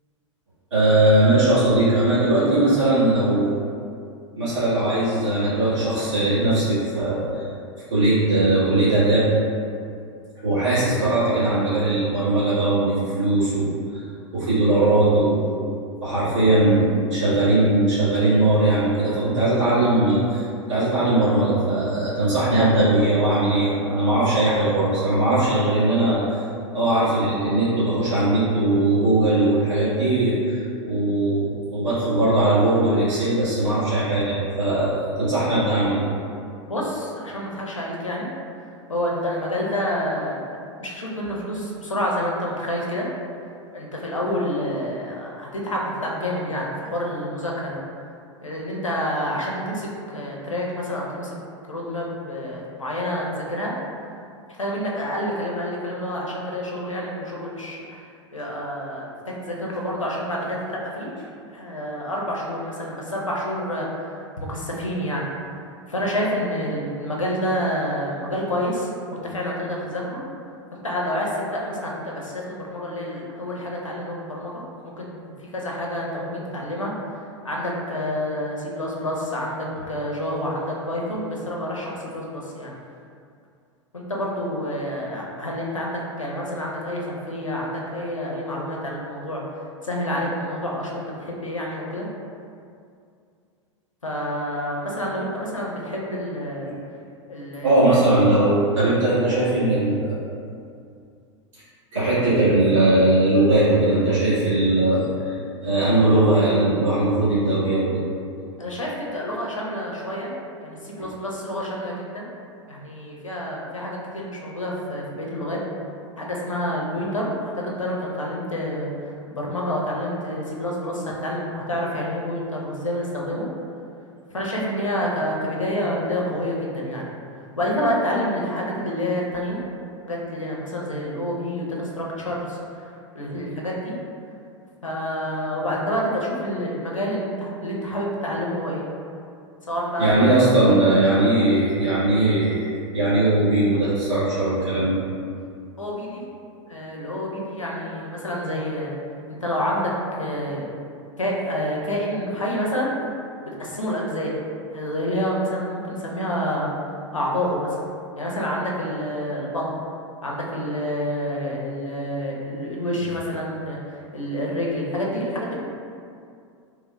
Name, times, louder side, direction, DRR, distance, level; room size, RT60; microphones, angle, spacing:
voice 1, 0.7-3.5 4.4-7.4 7.9-9.3 10.4-14.0 14.3-15.6 16.0-26.4 26.7-36.0 97.6-100.2 101.9-105.3 105.6-108.0 140.0-142.7 142.9-144.9, right 2 dB, 70° right, -14 dB, 1.2 m, -19 dB
voice 2, 36.6-38.3 38.9-43.1 43.7-47.8 48.4-51.3 51.7-53.7 54.6-58.1 58.3-61.1 61.5-65.3 65.9-70.2 70.8-82.8 83.9-89.4 89.8-92.1 94.0-96.8 97.3-98.0 108.6-110.3 110.6-112.3 112.7-115.6 116.2-123.5 124.3-127.1 127.6-129.6 130.0-133.9 134.8-138.9 139.7-140.2 140.5-140.9 145.8-146.2 146.7-149.0 149.3-149.9 150.2-150.6 151.2-152.9 153.6-154.3 154.7-156.7 157.1-157.8 158.2-159.6 160.2-165.6, equal, 90° left, -3 dB, 0.5 m, -28 dB
3.4 x 2.1 x 2.2 m, 2.4 s
figure-of-eight pair, 90°, 16 cm